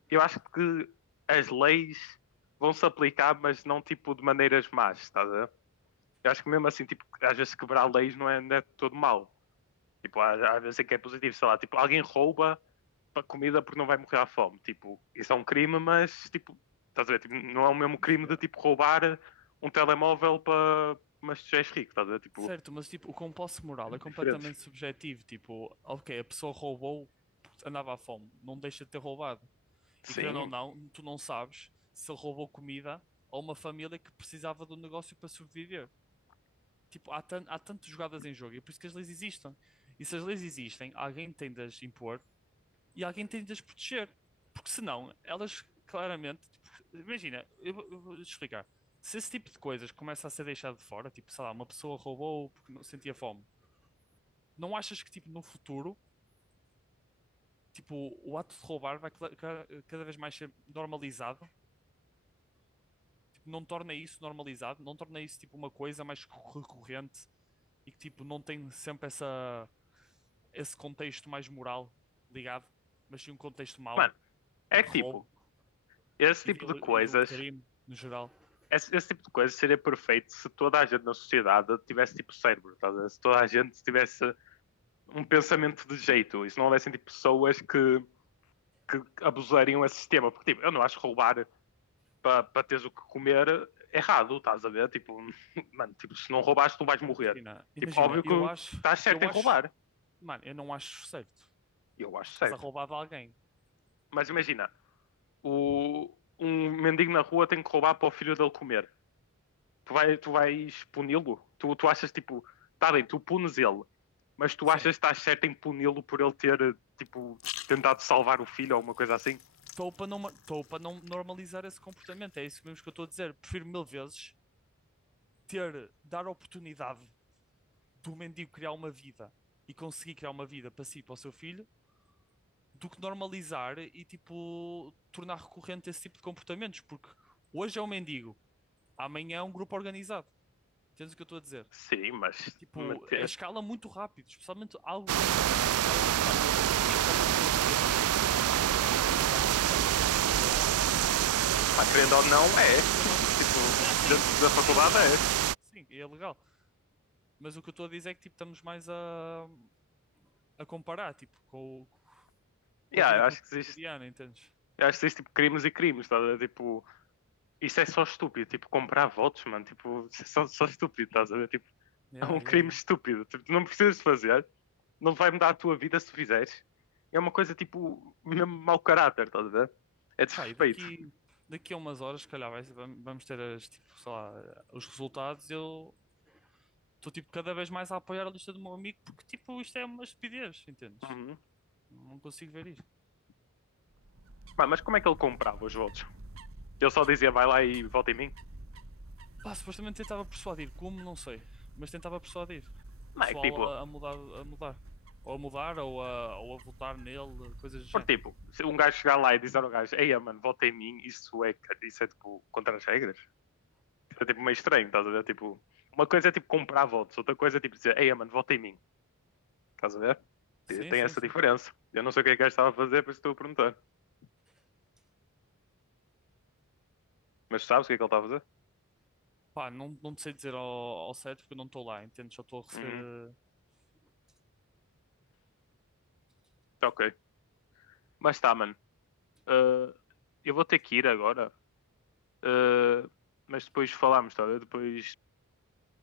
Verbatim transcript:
eu acho que as leis vão se aplicar, mas não tipo de maneiras más, estás a ver? Eu acho que mesmo assim, tipo, às vezes quebrar leis não é, não é todo mal. Tipo, às vezes é que é positivo, sei lá, tipo, alguém rouba para comida porque não vai morrer à fome. Tipo, isso é um crime, mas tipo, estás a ver? Tipo, não é o mesmo crime de tipo roubar um telemóvel para. Mas tu já és rico, estás a ver? Tipo... Certo, mas tipo, o compasso moral é completamente subjetivo. Tipo, ok, a pessoa roubou porque andava à fome, não deixa de ter roubado. E querendo ou não, tu não sabes se ele roubou comida a uma família que precisava do negócio para sobreviver. Tipo, há, há tantas jogadas em jogo e é por isso que as leis existem. E se as leis existem, alguém tem de as impor e alguém tem de as proteger. Porque senão, elas claramente... Tipo, imagina, eu vou te explicar. Se esse tipo de coisas começa a ser deixado de fora, tipo, sei lá, uma pessoa roubou porque não sentia fome, não achas que, tipo, no futuro, tipo, o ato de roubar vai cada vez mais ser normalizado? Tipo, não torna isso normalizado? Não torna isso, tipo, uma coisa mais recorrente e que, tipo, não tem sempre essa, esse contexto mais moral ligado, mas sim um contexto mau? Mano, é que, tipo, esse tipo de coisas, no geral... Esse, esse tipo de coisa seria perfeito se toda a gente na sociedade tivesse tipo cérebro, tá? Se toda a gente tivesse um pensamento de jeito, e se não houvessem tipo pessoas que, que abusariam esse sistema, porque tipo, eu não acho roubar para pa teres o que comer errado, estás a ver? Tipo, mano, tipo, se não roubares tu vais morrer. Imagina, tipo, imagina, óbvio que acho, estás certo em acho, roubar. Mano, eu não acho certo. Eu acho certo. Estás a roubar de alguém. Mas imagina, o... um mendigo na rua tem que roubar para o filho dele comer. Tu, vai, tu vais puni-lo? Tu, tu achas, tipo, tá bem, tu punes ele, mas tu achas que estás certo em puni-lo por ele ter, tipo, tentado salvar o filho ou alguma coisa assim? Estou para não, estou para não normalizar esse comportamento, é isso mesmo que eu estou a dizer. Prefiro mil vezes ter, dar a oportunidade do mendigo criar uma vida e conseguir criar uma vida para si e para o seu filho, do que normalizar e, tipo, tornar recorrente esse tipo de comportamentos, porque hoje é um mendigo, amanhã é um grupo organizado. Entendes o que eu estou a dizer? Sim, mas... Tipo, mas... a escala muito rápido, especialmente algo... Mas, querendo ou não, é. Tipo, dentro da faculdade é. Sim, é legal. Mas o que eu estou a dizer é que, tipo, estamos mais a... a comparar, tipo, com o... Yeah, eu acho que existe, eu acho que existe tipo crimes e crimes, tá? Tipo, isso é só estúpido, tipo, comprar votos, mano, tipo, isso é só, só estúpido, estás a ver? Tipo, yeah, é um yeah. crime estúpido, tipo, tu não precisas fazer, não vai mudar a tua vida se tu fizeres, é uma coisa tipo, mesmo mau caráter, estás a ver? É desrespeito. Ah, daqui, daqui a umas horas, se calhar, vai, vamos ter as, tipo, sei lá, os resultados, eu estou tipo cada vez mais a apoiar a lista do meu amigo, porque tipo, isto é uma estupidez, entendes? Uhum. Não consigo ver isto. Ah, mas como é que ele comprava os votos? Ele só dizia vai lá e vota em mim? Ah, supostamente tentava persuadir, como não sei, mas tentava persuadir. Não, é tipo... a, a, mudar, a mudar. Ou a mudar ou a, ou a votar nele, coisas do género. Tipo, se um gajo chegar lá e dizer ao gajo, ei mano, vota em mim, isso é, isso é tipo contra as regras? É tipo meio estranho, estás a ver? Tipo, uma coisa é tipo comprar votos, outra coisa é tipo dizer, ei mano, vota em mim. Estás a ver? Sim, tem sim, essa sim. diferença. Eu não sei o que é que o gajo estava a fazer, por isso estou a perguntar. Mas sabes o que é que ele está a fazer? Pá, não, não te sei dizer ao, ao certo porque eu não estou lá, entendo? Só estou a receber... Uhum. Ok. Mas tá, mano. Uh, eu vou ter que ir agora. Uh, mas depois falamos, tá? Depois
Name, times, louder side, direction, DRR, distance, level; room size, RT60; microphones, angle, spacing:
voice 1, 0.1-0.9 1.3-2.1 2.6-5.5 6.2-6.9 7.2-9.2 10.1-12.6 13.3-16.3 17.0-19.2 19.6-21.0 21.2-22.5 24.2-24.4 30.0-30.5 74.0-74.1 74.7-75.0 76.2-77.4 78.7-84.3 85.1-88.1 88.9-91.4 92.2-95.4 95.7-97.4 98.0-98.5 98.8-99.6 102.0-102.5 104.1-104.7 105.4-106.1 106.4-108.9 109.9-112.4 112.8-113.8 114.4-116.8 117.1-117.4 117.7-119.4 141.9-143.3 151.8-153.2 153.5-155.2 162.9-163.7 164.8-166.8 167.6-171.6 172.2-174.5 175.0-176.6 177.1-179.7 180.2-180.7 191.0-191.4 194.6-196.1 196.8-198.3 203.2-203.7 207.9-208.2 208.6-213.1 214.2-215.6 216.0-218.8 219.8-220.2 220.7-223.7 227.5-228.4 232.7-233.0 236.8-237.1 238.2-238.7 239.5-239.9 240.5-241.5 242.4-243.1 243.5-245.2, left 10 dB, 85° left, 0.3 m, -27 dB
voice 2, 22.4-27.1 27.4-29.4 30.1-31.7 32.0-33.0 33.3-35.9 37.0-42.2 43.0-44.1 44.5-46.4 46.6-48.7 49.0-53.4 54.6-56.0 57.7-61.5 63.5-67.3 68.0-69.7 70.0-70.1 70.5-71.9 72.3-72.7 73.1-74.1 74.9-75.2 76.5-77.6 77.9-78.5 97.3-98.8 99.1-99.6 100.2-101.5 102.4-103.3 105.7-105.8 114.7-114.9 119.8-124.3 125.5-127.1 128.0-129.3 129.8-131.7 132.8-138.3 139.0-140.2 141.0-141.7 142.7-150.8 151.5-152.3 152.6-154.4 154.7-155.2 155.7-156.4 157.4-159.7 160.6-161.3 161.5-162.3 162.9-163.4 163.8-164.5 172.1-172.7 180.4-181.1 181.5-185.9 186.3-186.4 187.0-188.9 189.3-191.1 191.9-192.8 199.4-202.7 203.2-204.8 205.2-208.1 220.7-221.3 229.6-233.3, equal, 5° right, 0.5 m, -42 dB
Long Splash and squishy sound, 117.1-123.2, left 13 dB, 65° left, 2.8 m, -49 dB
sound 1, 145.1-155.5, right 11 dB, 80° right, 0.4 m, -27 dB
sound 2, 193.9-209.2, right 1 dB, 65° right, 1.9 m, -48 dB
open air
head